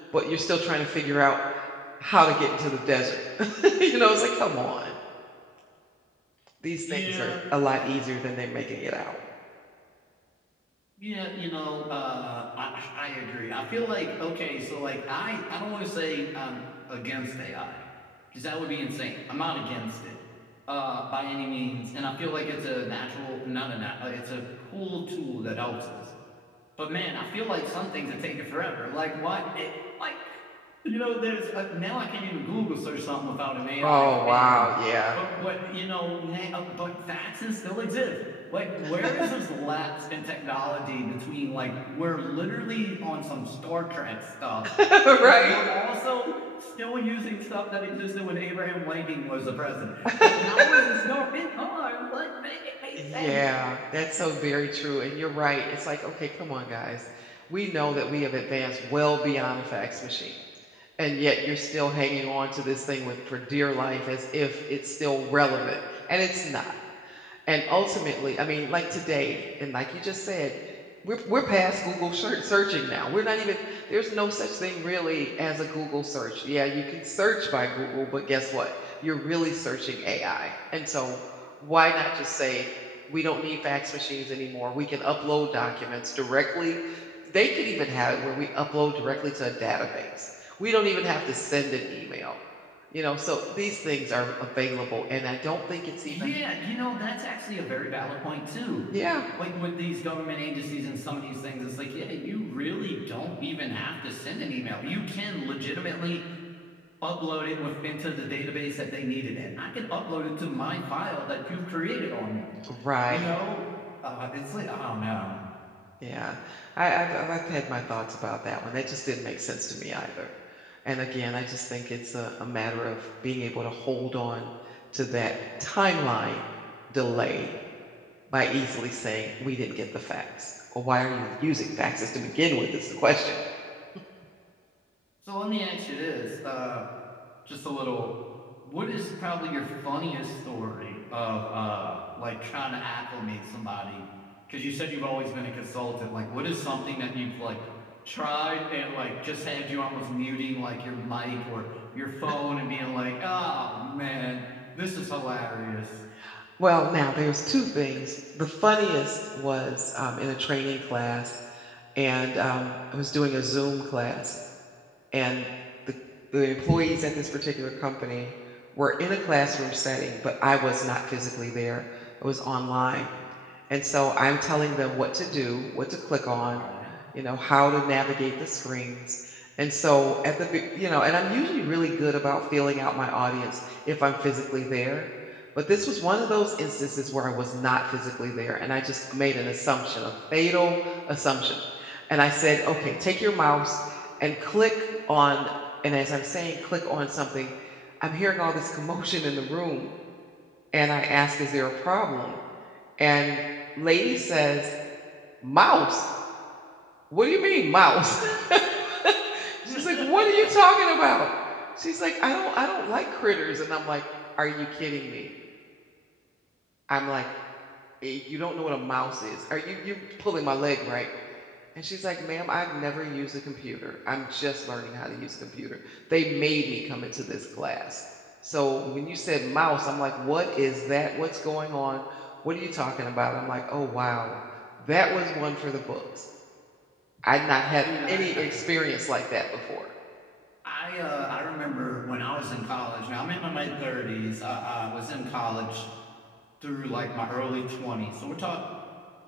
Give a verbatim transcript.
but you're still trying to figure out how to get into the desert. You know, it's like, come on. These things are Yeah. a lot easier than they're making it out. Yeah, you know, uh, I, I agree. I feel like okay, so like I I don't want to say I'm against A I because that would be insane. I'm not against it uh, by any means, and I feel like it's a natural, not a nat, uh, it's a cool tool that helps us. But man, I feel like some things are taking forever. Like what? It, like you know, there's uh, now I can't even Google search something without an A I Oh, opinion. wow, yeah. But what you know, now, but vaccines still exist. Like, where is this lapse in technology between like we're literally on some Star Trek stuff, but Right? we're also still using stuff that existed when Abraham Lincoln was the president. Like, how is this going on? Like, make it make sense. Yeah, that's so very true. And you're right. It's like, okay, come on, guys. We know that we have advanced well beyond a fax machine. And yet you're still hanging on to this thing with for dear life as if it's still relevant. And it's not. And ultimately, I mean, like today, and like you just said, we're, we're past Google search, searching now. We're not even, there's no such thing really as a Google search. Yeah, you can search by Google, but guess what? You're really searching A I. And so why not just say, we don't need fax machines anymore. We can upload documents directly. They could even have it where we upload directly to a database. We don't even have to send an email. You know, so these things are available, and I don't think it's even, Yeah, you know, that's actually a very valid point too. yeah. Like with these government agencies and some of these things, it's like, yeah, you really don't even have to send an email. You can legitimately upload it with, into the database that they need it in. I can upload it to my file that you've created on me. You Right. know, uh, it's like, I don't know. Yeah, I, I've, I've had my thoughts about that one. That just didn't make sense to me either. And again, I just think it's a, a matter of being able to hold on to that timeline delay by easily saying, we didn't get the facts. Or why are you using faxes to begin with is the question. So let me ask you this, uh, just a little. What is probably your funniest story of uh, like trying to acclimate somebody? Because you said you've always been a consultant. Like, what is something that you've like tried and like just had you almost muting like your mic or your phone and being like, oh man, this is hilarious. Well, now there's two things. The funniest was um, in a training class, and um, I was doing a Zoom class, and the, the employees at this particular company were in a classroom setting, but I was not physically there. I was online. And so I'm telling them what to do, what to click on, Right. you know, how to navigate the screens. And so at the, be- you know, and I'm usually really good about feeling out my audience if I'm physically there. But this was one of those instances where I was not physically there, and I just made an assumption, a fatal assumption. And I said, okay, take your mouse and click on, and as I'm saying, click on something, I'm hearing all this commotion in the room. And I ask, is there a problem? And lady says, mouse. What do you mean, mouse? She's like, what are you talking about? She's like, I don't, I don't like critters. And I'm like, are you kidding me? I'm like, "Eh, you don't know what a mouse is. Are you, you're pulling my leg, right? And she's like, ma'am, I've never used a computer. I'm just learning how to use a computer. They made me come into this class. So when you said mouse, I'm like, what is that? What's going on? What are you talking about? I'm like, oh, wow. That was one for the books. I'd not had Dude, any I, experience like that before. I uh, I remember when I was in college. Now I'm in my mid thirties. I, I was in college through like my early twenties. So we're talking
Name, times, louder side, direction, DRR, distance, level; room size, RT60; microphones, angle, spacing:
voice 1, 0.0-1.7 2.0-4.9 6.6-9.1 33.8-35.2 39.0-39.3 44.6-45.6 50.0-50.8 53.1-60.3 60.8-66.6 67.0-70.8 71.0-82.6 83.1-87.0 87.3-92.4 92.9-96.3 98.9-99.2 112.7-113.3 116.0-120.3 120.5-125.3 125.6-126.4 126.9-127.6 128.3-130.5 130.7-133.4 156.1-164.4 165.1-165.5 166.3-168.3 168.8-173.1 173.4-194.7 195.1-195.5 195.8-199.9 200.7-202.3 203.0-203.4 203.8-204.7 205.4-206.1 207.1-214.0 214.4-215.3 216.9-217.2 218.0-221.1 221.8-228.0 228.4-234.4 234.9-236.2 237.2-239.9, right 1 dB, 5° right, 1 dB, 1.3 m, -27 dB
voice 2, 6.8-7.4 7.8-7.9 11.0-16.6 16.9-17.8 18.3-20.2 20.7-26.1 26.8-29.7 30.0-30.4 30.8-34.7 35.1-38.2 38.5-44.7 45.2-53.4 96.0-99.0 99.4-106.4 107.0-113.6 114.0-115.5 135.3-136.9 137.5-138.1 138.6-144.0 144.5-147.6 148.1-154.4 154.7-156.0 176.5-176.9 209.6-210.5 237.8-238.5 240.6-245.9 246.6-248.6, equal, 10° left, -3 dB, 3.8 m, -32 dB
29.5 x 20.0 x 4.8 m, 2.3 s
head